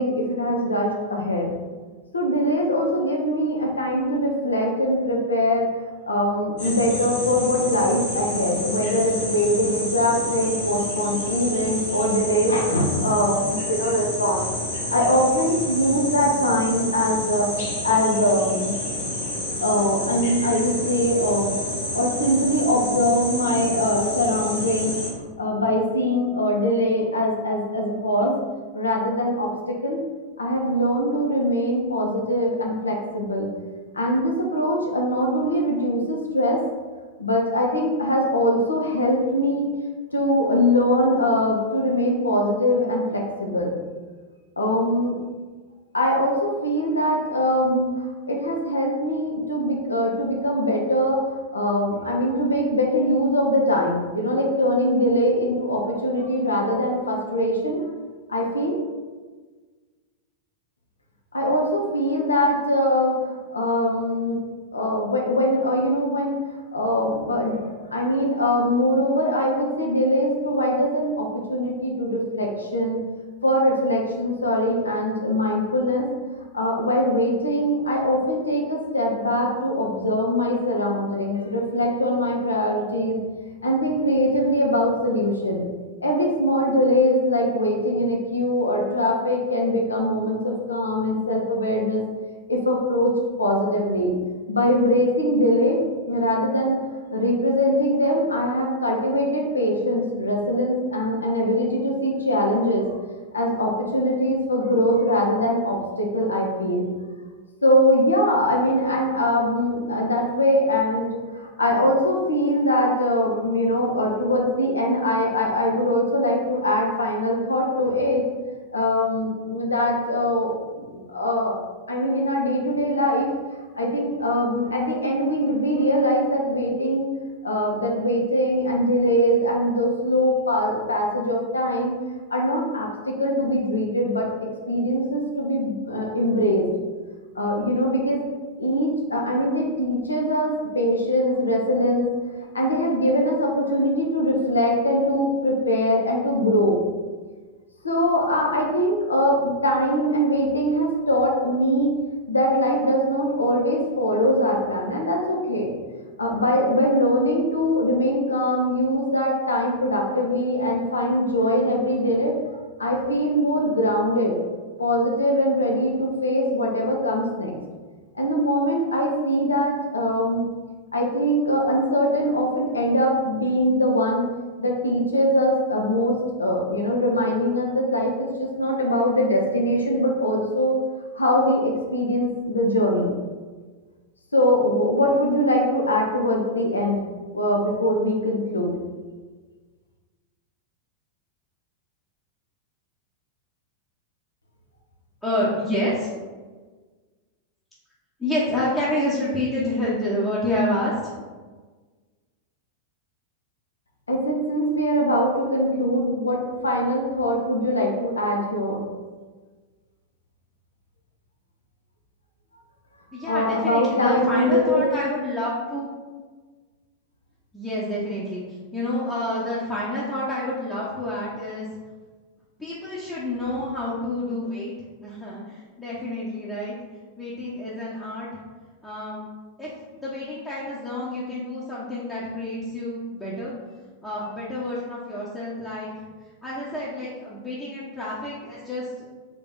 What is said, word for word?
if it has rushed ahead. So delays also give me a time to reflect and prepare um, better for what lies ahead, whether it's waiting in traffic, postponed events, or delayed, uh, you know, response. I often use that time as uh, as um, uh, I mean, I would say, uh, or simply observe my uh, surroundings uh, by seeing uh, delay as, as, as a pause rather than obstacle. I have learned to remain positive and flexible. And this approach uh, not only reduces stress, but I think has also helped me to learn uh, to remain positive and flexible. Um, I also feel that um, it has helped me to be, uh, to become better. Um, I mean, to make better use of the time. You know, like turning delay into opportunity rather than frustration. I feel. I also feel that uh, um, uh, when, when uh, you know when uh, uh, I mean uh, moreover I would say delays provide us an opportunity to reflection for reflection sorry and mindfulness. Uh, while waiting, I often take a step back to observe my surroundings, reflect on my priorities, and think creatively about solution. Every small delays like waiting in a queue or traffic can become moments of calm and self-awareness if approached positively. By embracing delay rather than representing them, I have cultivated patience, resilience, and an ability to see challenges as opportunities for growth rather than obstacle, I feel. So yeah, I mean, and um, uh, that way, and I also feel that um, you know uh, towards the end, I, I I would also like to add final thought to it, um, that uh, uh, I mean, in our day-to-day life, I think um, at the end we we realize that waiting. Uh, that waiting and delays and the slow pa- passage of time are not obstacles to be treated but experiences to be uh, embraced, uh, you know, because each, uh, I mean, they teaches us patience, resilience, and they have given us opportunity to reflect and to prepare and to grow. So uh, I think uh, time and waiting has taught me that life does not always follows our plan, and that's okay. Uh, by by learning to remain calm, use that time productively, and find joy in every day, I feel more grounded, positive, and ready to face whatever comes next. And the moment I see that, um, I think uh, uncertain often end up being the one that teaches us uh, most, uh, you know, reminding us that life is just not about the destination but also how we experience the journey. So, wh- what would you like to add towards the end uh, before we conclude? Uh, yes. Yes, uh, can I just repeat it, uh, what you have asked? I said, since we are about to conclude, what final thought would you like to add here Yeah, uh, definitely. about The our final thought I would love to, yes, definitely. You know, uh, the final thought I would love to add is people should know how to do wait. Definitely, right? Waiting is an art. Um, if the waiting time is long, you can do something that creates you better, uh, a better version of yourself. Like, as I said, like uh, waiting in traffic is just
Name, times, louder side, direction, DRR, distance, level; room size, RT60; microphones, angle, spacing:
voice 1, 0.0-1.5 2.1-5.7 6.1-14.5 14.9-17.5 17.8-18.7 19.6-21.5 21.9-25.0 25.4-28.3 28.7-30.0 30.4-33.5 33.9-36.6 37.2-39.7 40.1-43.7 44.6-45.2 45.9-51.2 51.5-57.8 58.3-58.8 61.3-64.4 64.7-66.4 66.7-67.6 67.9-73.0 73.4-76.1 76.5-83.2 83.6-85.6 86.0-92.0 92.5-94.1 94.5-96.8 97.1-102.9 103.3-106.9 107.6-118.2 118.7-121.6 121.9-123.3 123.8-127.1 127.4-131.9 132.3-134.3 134.7-136.7 137.3-138.2 138.6-142.1 142.5-146.8 147.8-151.9 152.3-155.7 156.2-162.3 162.8-164.3 164.8-167.5 168.1-170.5 170.9-174.2 174.6-180.8 181.1-183.1 184.3-187.1 187.3-188.7 204.1-208.8 213.1-214.9, equal, 75° left, 0 dB, 0.7 m, -22 dB
sound 1, 6.6-25.1, left 1 dB, 55° left, 1.1 m, -29 dB
voice 2, 195.2-196.1 198.2-201.1 213.1-215.9 217.5-221.7 222.6-224.7 225.0-226.8 227.2-228.3 228.8-229.2 229.6-229.7 230.0-233.5 234.0-235.9 236.4-239.1, left 1 dB, 10° left, -8 dB, 0.8 m, -28 dB
3.6 x 2.9 x 4.0 m, 1.4 s
figure-of-eight pair, 90°, 0 cm